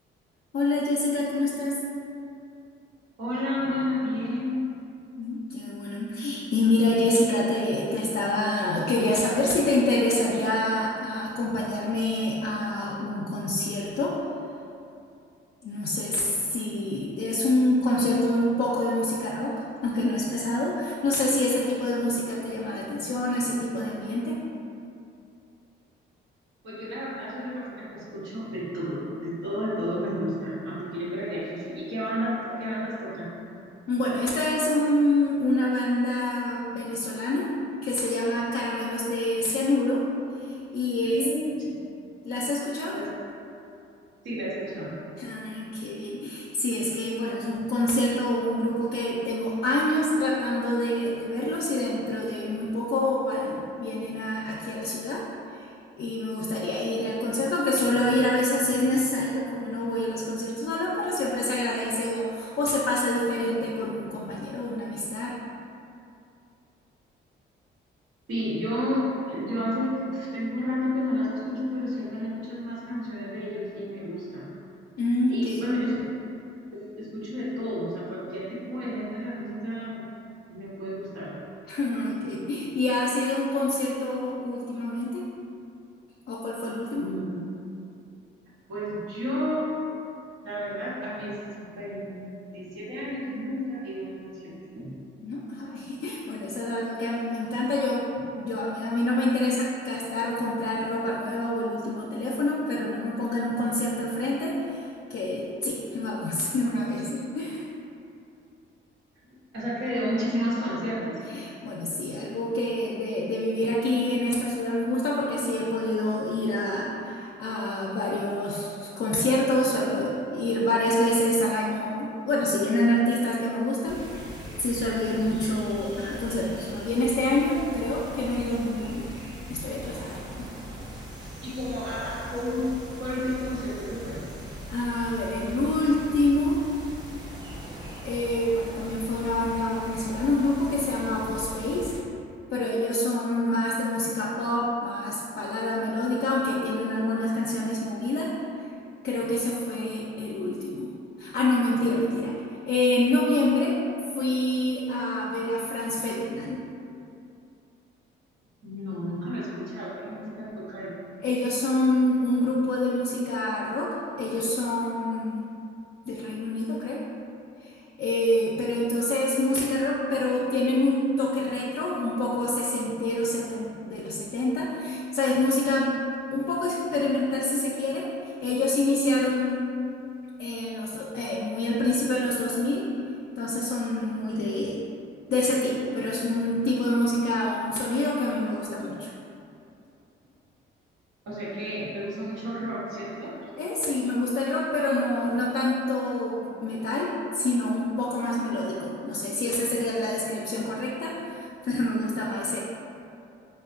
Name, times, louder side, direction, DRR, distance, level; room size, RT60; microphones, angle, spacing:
voice 1, 0.5-1.8 5.2-14.2 15.6-24.4 33.9-37.5 37.8-40.0 40.4-41.3 42.2-43.0 45.2-55.2 55.5-55.7 56.0-65.4 75.0-75.6 81.7-85.2 86.3-87.1 95.2-98.1 98.3-107.7 111.3-129.1 129.5-130.5 134.7-136.6 138.0-141.9 142.5-148.3 149.0-150.9 151.2-152.3 152.7-153.8 154.1-156.6 161.2-165.5 166.1-167.0 167.6-176.0 176.3-179.7 180.4-182.9 183.4-184.8 185.3-189.1 193.6-202.6, left 1 dB, 55° left, -4 dB, 0.4 m, -27 dB
voice 2, 3.2-4.6 26.6-33.3 41.0-41.8 42.9-43.1 44.2-45.0 68.3-74.5 75.3-76.0 76.7-80.0 80.5-81.4 86.9-87.4 88.7-89.8 90.4-94.5 94.8-94.9 109.5-111.2 131.4-134.2 137.7-137.8 158.6-161.0 191.2-193.5, equal, 85° right, -9 dB, 1.0 m, -31 dB
sound 1, 123.8-142.0, equal, 20° right, 0.5 m, -40 dB
4.2 x 2.1 x 2.4 m, 2.6 s
cardioid pair, 90°, 20 cm